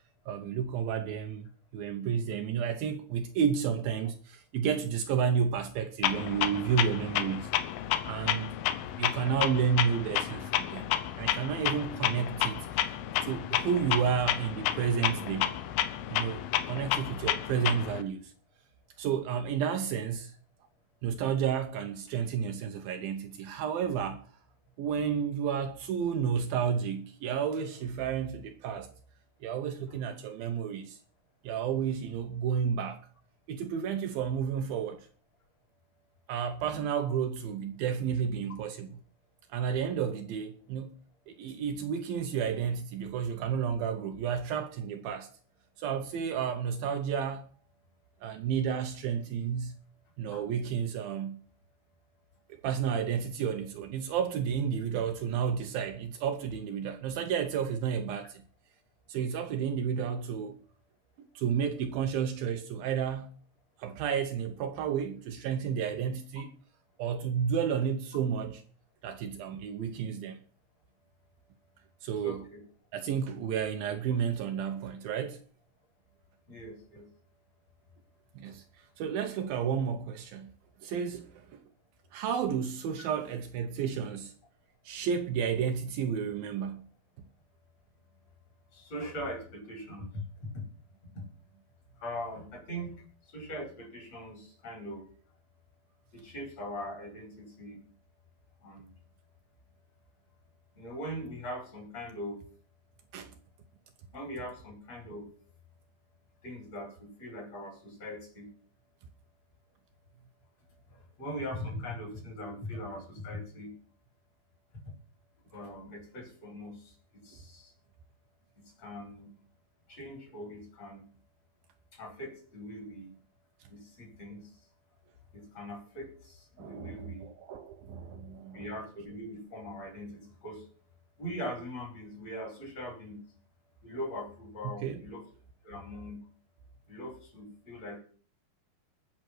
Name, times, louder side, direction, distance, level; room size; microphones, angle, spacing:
voice 1, 0.3-7.5 8.1-8.5 9.0-10.9 11.2-12.9 13.2-15.5 16.1-18.3 19.0-20.3 21.0-24.3 24.8-28.9 29.4-31.0 31.4-33.0 33.5-35.1 36.3-38.9 39.5-41.0 41.3-45.3 45.8-47.5 48.2-49.8 50.2-51.4 52.5-58.4 59.1-60.6 61.2-63.3 63.8-66.5 67.0-68.6 69.0-70.4 72.0-72.4 72.9-75.4 78.4-78.6 79.0-80.5 80.8-81.6 82.1-84.3 84.9-86.9 103.1-103.3 126.6-128.6 134.8-135.0, right 7 dB, 75° right, 2.6 m, -31 dB
Clock, 6.0-18.0, left 11 dB, 75° left, 2.4 m, -31 dB
voice 2, 72.2-72.6 76.5-77.1 88.7-90.6 91.2-91.3 92.0-92.9 93.3-95.0 96.1-97.8 98.6-98.9 100.8-102.4 104.1-105.3 106.4-108.5 111.2-113.7 115.5-116.9 117.2-117.7 118.8-119.3 119.9-121.0 121.9-123.1 123.7-124.4 125.3-127.3 128.5-130.6 131.2-133.2 133.8-135.2 135.6-136.2 136.9-138.0, equal, 40° left, 6.1 m, -41 dB
19.5 x 6.7 x 6.2 m
omnidirectional pair, 4.4 m